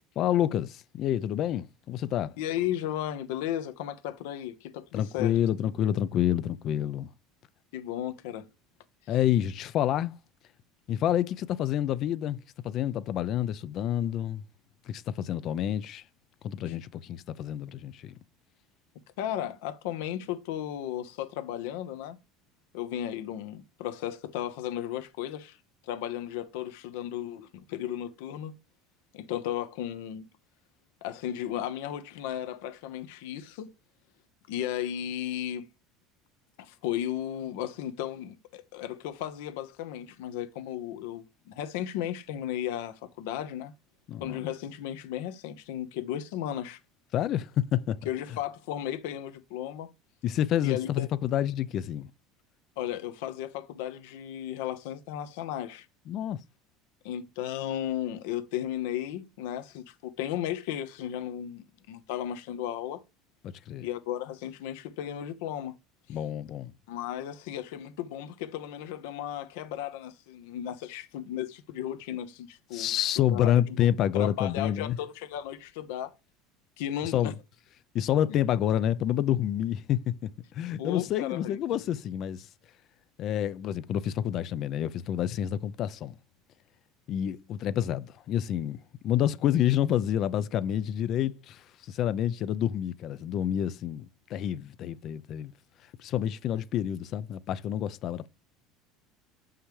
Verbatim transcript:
Fala, Lucas. E aí, tudo bem? Como você tá? E aí, Giovanni, beleza? Como é que tá por aí? Aqui tá tudo certo. Tranquilo, tranquilo, tranquilo, tranquilo. Que bom, cara. É aí, deixa eu te falar. Me fala aí o que que você tá fazendo da vida? O que que você tá fazendo? Tá trabalhando, tá estudando? O que que você tá fazendo atualmente? Conta pra gente um pouquinho o que você tá fazendo pra gente aí. Cara, atualmente eu tô só trabalhando, né? Eu vim aí de um processo que eu tava fazendo as duas coisas, trabalhando o dia todo, estudando no período noturno. Então eu tava com, assim, de- a minha rotina era praticamente isso. E aí foi o, assim, então era o que eu fazia basicamente. Mas aí como eu, eu recentemente terminei a faculdade, né? Quando eu digo Não. recentemente, bem recente, tem que duas semanas Sério? que eu de fato formei, peguei meu diploma E você fez, e você tá ali, fazendo faculdade de quê, assim? olha, eu fazia faculdade de Relações Internacionais. Nossa. Então, eu terminei, né, assim, tipo, tem um mês que assim, já não, não tava mais tendo aula Pode e crer. agora recentemente que eu peguei meu diploma. Bom, bom. Mas, assim, achei muito bom porque pelo menos já deu uma quebrada nesse, nessa, tipo, nesse tipo de rotina, assim, tipo, estudar, Sobrando tipo, tempo agora trabalhar também, o dia né? todo, chegar à noite e estudar, que E, não, so... e sobra tempo agora, né? Problema é dormir. Eu não pô, sei, eu cara, não sei com você, sim, mas é, por exemplo, quando eu fiz faculdade também, né? Eu fiz faculdade de ciência da computação. E o trem é pesado. E assim, uma das coisas que a gente não fazia lá, basicamente, direito, sinceramente, era dormir, cara. Você dormia assim, terrível, terrível, terrível, terrível. Principalmente no final de período, sabe? A parte que eu não gostava era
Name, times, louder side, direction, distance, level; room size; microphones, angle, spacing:
voice 1, 0.2-2.4 4.9-7.1 9.1-10.1 10.9-12.4 12.6-14.4 14.9-16.0 16.4-18.1 44.1-44.4 47.1-48.0 50.2-52.1 56.1-56.4 63.4-63.9 66.1-66.7 72.7-75.0 77.1-77.3 77.9-82.5 83.2-86.1 87.1-88.8 89.0-95.5 96.0-98.3, left 11 dB, 40° left, 0.5 m, -28 dB
voice 2, 2.4-5.4 7.7-8.5 9.1-9.2 16.7-16.8 19.2-22.2 22.7-25.6 25.8-28.5 29.1-30.3 31.0-33.7 34.5-35.7 36.6-43.7 44.2-46.8 48.0-49.9 50.6-51.1 52.8-55.9 57.0-63.0 63.8-65.8 66.9-76.1 76.8-77.3 78.3-78.4 80.8-81.6, left 11 dB, 80° left, 1.1 m, -35 dB
7.0 x 5.6 x 3.2 m
cardioid pair, 150°, 0 cm